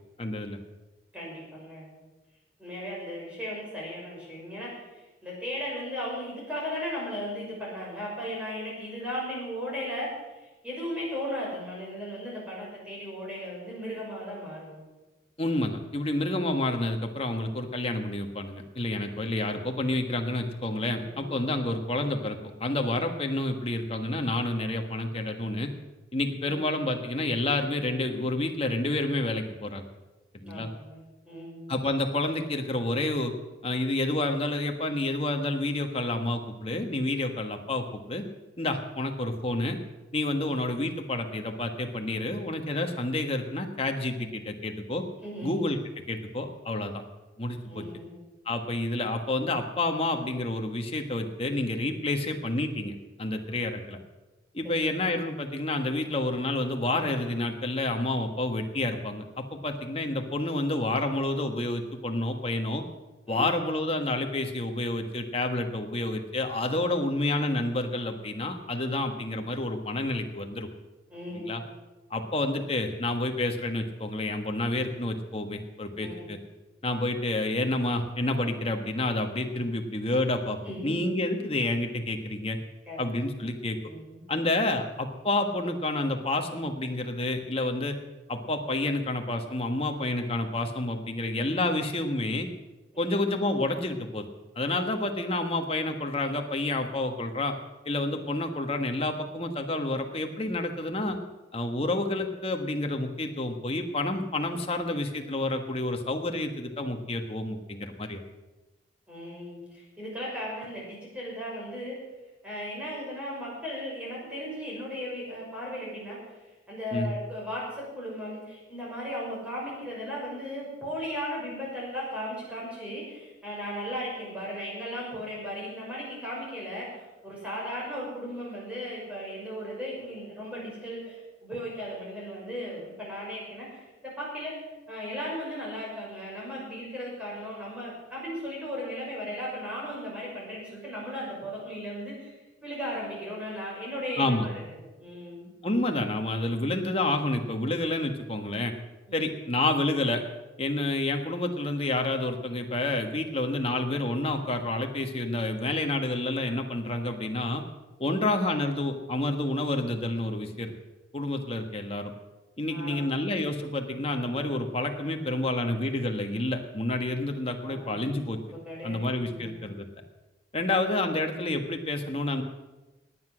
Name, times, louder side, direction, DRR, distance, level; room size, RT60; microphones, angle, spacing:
voice 1, 0.2-0.6 15.4-25.7 26.1-29.8 30.4-30.7 31.7-33.3 33.6-38.2 38.6-39.8 40.1-45.0 45.4-45.8 46.1-47.0 47.4-47.8 48.4-54.0 54.5-62.8 63.3-70.7 71.3-71.6 72.1-76.4 76.8-80.6 80.8-82.6 83.0-83.8 84.3-87.9 88.3-92.5 93.0-94.2 94.5-97.5 97.8-101.2 101.5-108.2 116.9-117.1 144.2-144.5 145.6-148.7 149.1-150.2 150.6-157.6 158.0-160.7 161.1-162.1 162.6-168.4 168.8-169.8 170.5-172.4, left 2 dB, 30° left, 5 dB, 1.5 m, -29 dB
voice 2, 1.1-2.0 2.6-14.8 19.5-19.7 20.9-21.3 26.4-26.7 30.4-31.7 45.2-45.6 47.7-48.2 54.6-54.8 63.3-63.6 71.1-71.6 76.0-76.3 80.6-81.4 82.9-83.1 83.4-83.5 83.9-84.2 92.9-93.1 109.1-111.9 112.4-116.4 116.7-133.9 134.2-142.4 142.6-144.5 145.0-145.5 149.1-149.2 158.0-158.2 162.7-163.3 167.6-168.0 168.7-169.7, equal, 5° right, -5 dB, 5.9 m, -36 dB
18.0 x 9.9 x 6.3 m, 1.1 s
head